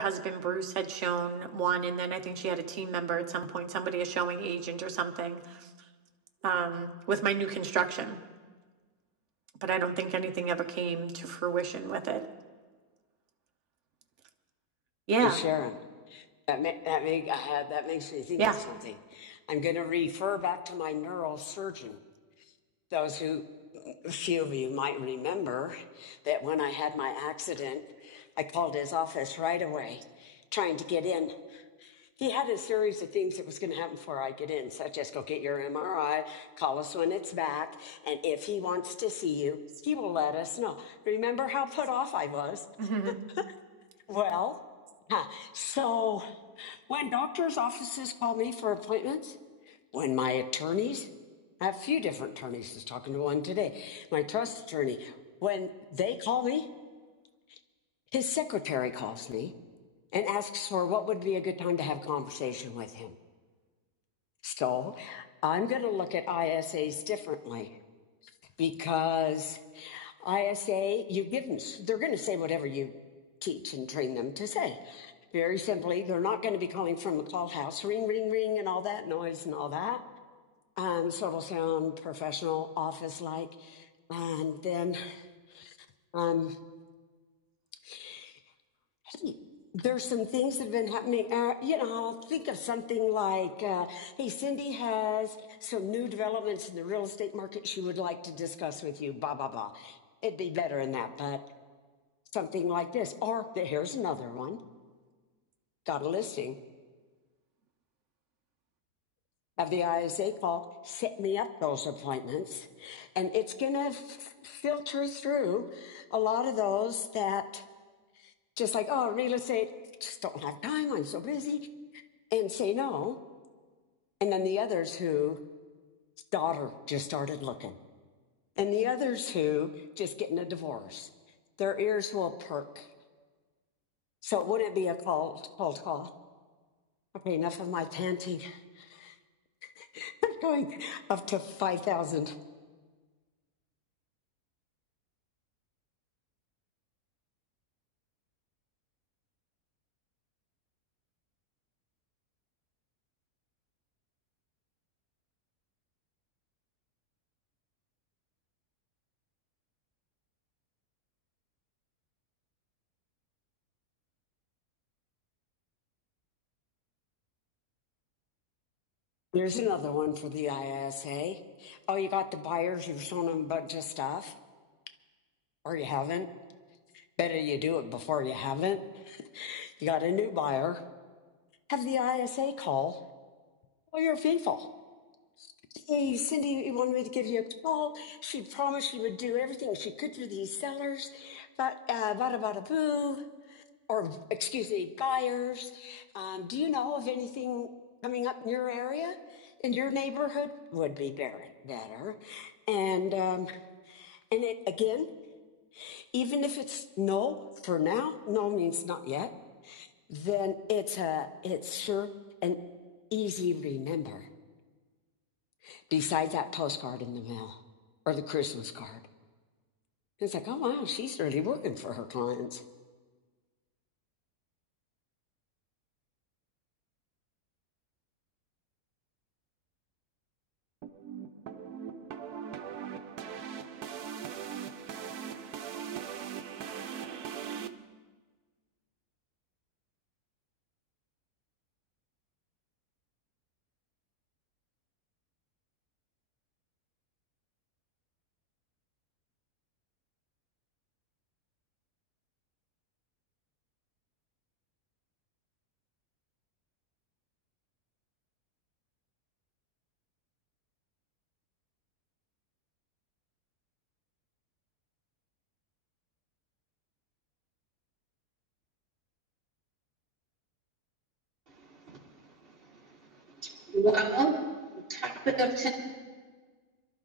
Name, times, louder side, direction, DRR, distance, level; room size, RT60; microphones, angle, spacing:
voice 1, 0.0-5.6 6.4-8.2 9.6-12.3 15.1-15.4 18.4-18.6 42.8-43.2, right 6 dB, 55° right, 7 dB, 1.0 m, -31 dB
voice 2, 15.2-15.8 16.1-22.0 22.9-23.4 23.7-28.3 28.5-31.9 32.2-39.6 39.8-42.6 44.1-44.5 45.1-49.3 49.7-51.1 51.6-55.2 55.4-56.7 58.1-59.5 60.1-63.1 64.4-67.8 68.6-72.9 73.4-80.0 80.8-85.2 85.5-85.7 86.1-86.6 87.8-88.3 89.1-89.3 89.7-100.0 100.2-101.4 102.3-104.6 105.9-106.6 109.6-117.6 118.6-119.7 120.0-121.6 122.3-123.2 124.2-125.4 126.3-127.8 128.6-129.7 130.0-131.1 131.6-132.9 134.2-136.1 137.2-139.1 139.8-142.3 169.3-174.3 175.6-176.3 177.2-180.8 181.7-183.0 183.9-184.7 185.4-185.5 185.9-193.2 193.5-193.6 193.9-197.7 198.0-203.6 203.9-205.1 205.7-207.3 207.6-209.3 209.6-212.1 212.4-212.6 213.1-214.3 215.6-217.6 218.1-219.0 220.2-222.6, left 8 dB, 90° left, 10 dB, 1.3 m, -32 dB
sound 1, 230.8-237.7, right 8 dB, 75° right, 1.2 m, -40 dB
voice 3, 273.7-274.3 274.9-275.7, right 2 dB, 35° right, -3 dB, 2.4 m, -27 dB
26.0 x 12.0 x 3.7 m, 1.4 s
omnidirectional pair, 1.7 m